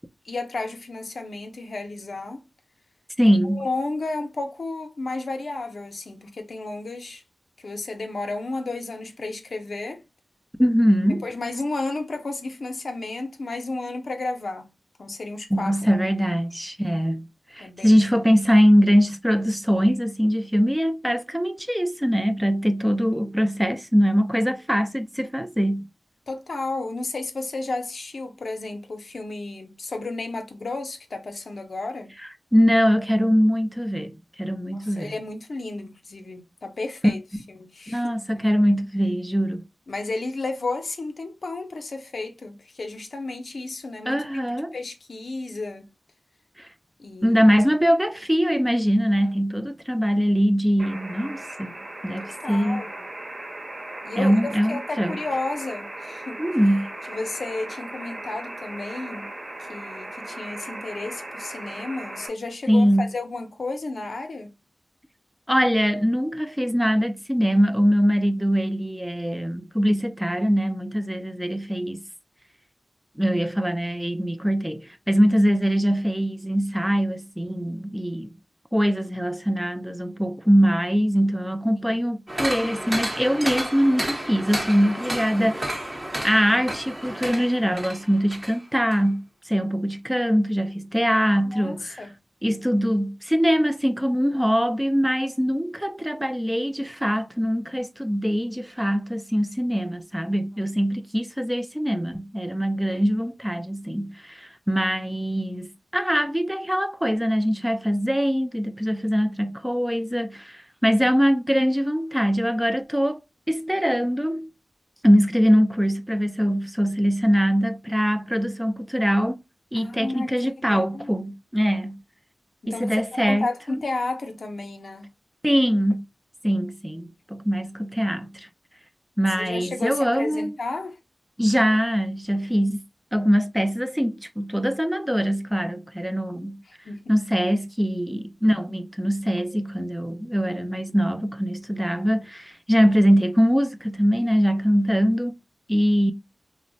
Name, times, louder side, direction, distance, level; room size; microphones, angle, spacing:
voice 1, 0.2-2.4 3.4-7.2 7.6-10.0 11.2-14.7 15.0-15.8 17.6-18.0 26.3-32.2 34.7-37.2 37.5-38.1 39.9-44.2 44.7-45.9 47.0-47.4 52.2-53.1 54.0-56.7 57.1-59.3 59.6-64.5 81.9-82.0 91.4-92.1 119.8-121.3 122.6-125.1 129.4-131.0 136.8-137.1, left 3 dB, 75° left, 0.6 m, -32 dB
voice 2, 3.2-3.6 10.6-11.2 15.5-25.9 32.5-35.2 37.0-37.1 37.9-39.6 44.1-44.8 46.6-46.7 47.2-51.8 52.0-52.9 54.2-55.2 56.4-56.9 62.7-63.1 65.5-72.0 73.2-78.3 78.7-85.9 86.2-92.1 92.4-113.2 113.5-114.5 115.0-119.4 119.7-122.0 122.7-123.5 125.4-126.0 126.4-128.5 129.2-130.6 131.4-132.8 133.1-136.6 137.1-145.3 145.7-146.1, equal, 5° right, 0.4 m, -22 dB
sound 1, 50.8-62.3, right 1 dB, 60° right, 0.9 m, -37 dB
sound 2, 82.3-88.6 88.9-89.0, right 1 dB, 25° right, 0.8 m, -31 dB
2.9 x 2.1 x 2.6 m
cardioid pair, 45°, 0 cm